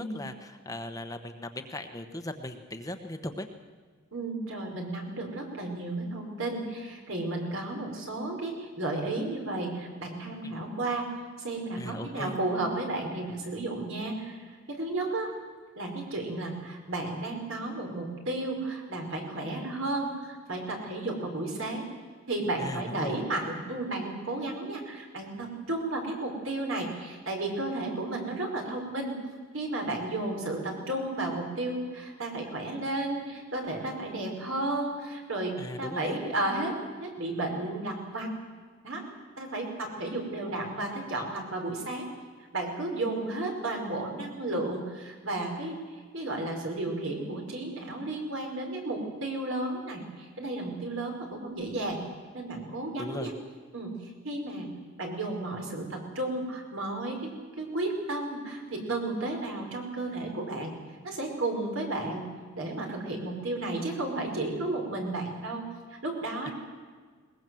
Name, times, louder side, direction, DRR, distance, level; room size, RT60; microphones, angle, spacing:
voice 1, 0.0-3.5 10.4-10.6 11.8-12.4 22.6-23.2 35.6-36.2 41.2-41.3 53.0-53.3 66.5-66.6, left 1 dB, 15° left, 7 dB, 1.1 m, -38 dB
voice 2, 4.1-11.0 11.4-15.3 15.8-21.9 22.3-29.1 29.5-38.3 38.8-39.0 39.4-42.1 42.5-52.0 52.3-53.3 53.7-53.9 54.2-54.7 55.0-57.3 57.6-60.7 61.0-62.3 62.5-65.6 65.9-66.5, right 2 dB, 70° right, 2 dB, 5.1 m, -33 dB
21.0 x 20.5 x 7.7 m, 1.5 s
head